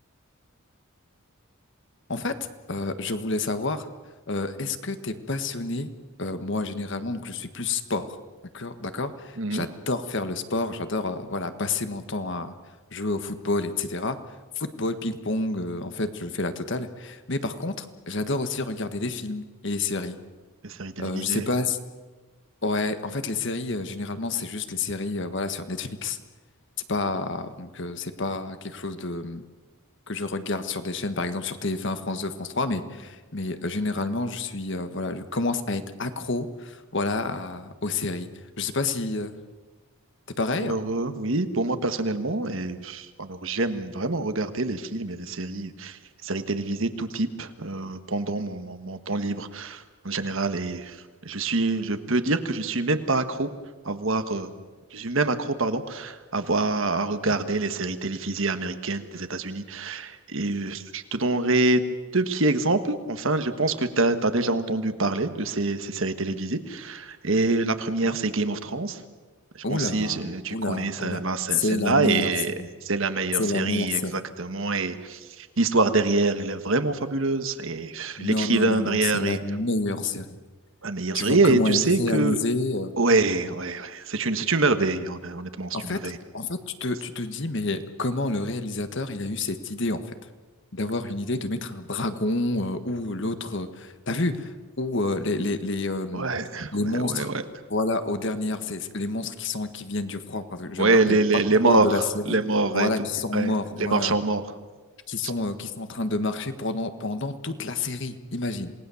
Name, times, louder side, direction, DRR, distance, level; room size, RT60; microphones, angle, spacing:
voice 1, 2.1-3.9 4.3-5.9 6.2-8.2 8.5-12.5 12.9-14.2 14.5-20.1 21.0-21.8 22.6-26.2 26.9-29.4 30.1-38.3 38.6-39.4 40.4-40.7 68.0-68.2 69.6-71.2 71.5-72.3 72.6-72.7 73.4-74.1 78.2-80.3 81.1-82.9 85.7-86.0 86.3-90.0 90.7-96.3 96.7-97.3 97.7-101.2 101.5-102.4 102.7-104.1 105.1-108.7, left 2 dB, 55° left, 10 dB, 1.5 m, -29 dB
voice 2, 20.6-21.5 40.6-53.5 53.8-54.5 54.9-61.8 62.1-69.0 69.5-72.5 72.8-79.4 80.8-82.4 83.0-86.2 96.1-97.4 100.8-102.9 103.3-103.5 103.8-104.4, right 3 dB, 60° right, 9 dB, 1.5 m, -25 dB
27.5 x 19.0 x 7.1 m, 1.3 s
head